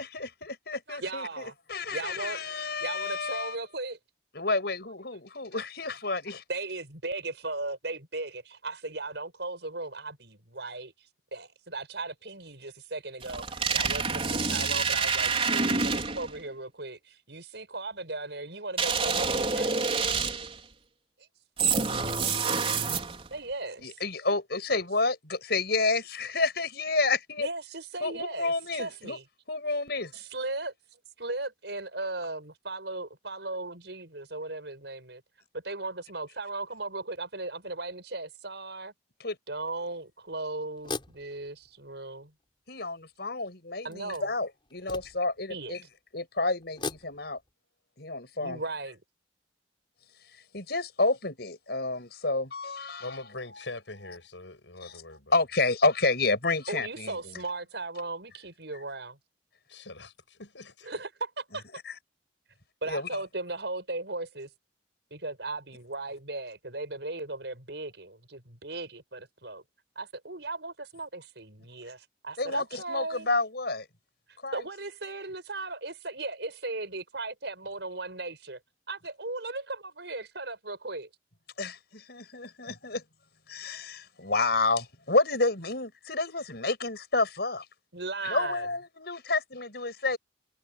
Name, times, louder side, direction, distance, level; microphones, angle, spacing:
voice 1, 0.0-3.6 4.3-6.4 23.8-27.5 28.0-29.2 29.5-30.1 39.2-39.3 42.7-45.8 46.1-47.4 48.0-48.6 50.5-53.1 54.8-55.0 55.3-57.4 61.9-62.0 62.9-63.2 72.4-73.9 74.4-74.6 81.6-83.0 83.5-87.6 88.2-90.2, left 3 dB, 60° left, 7.6 m, -30 dB
voice 2, 0.9-1.5 1.9-2.4 2.8-4.0 5.5-5.6 6.1-6.2 6.5-10.9 11.3-19.7 23.3-24.0 27.4-29.2 30.1-30.7 31.2-35.2 35.5-38.9 39.5-42.3 43.8-44.3 45.5-45.7 48.4-49.0 56.7-59.2 60.9-61.6 62.8-64.5 65.1-69.6 70.0-73.3 74.5-78.6 78.9-81.1 87.9-88.7, right 2 dB, 70° right, 7.1 m, -37 dB
sound 1, 13.2-16.4 18.8-20.6 21.6-23.3, right 5 dB, 35° right, 4.7 m, -27 dB
sound 2, 39.6-39.7 40.7-42.1 42.7-42.8 43.9-45.5 46.6-47.5, left 3 dB, 30° left, 3.9 m, -40 dB
voice 3, 53.0-55.3 59.7-60.9, left 2 dB, 90° left, 7.9 m, -42 dB
head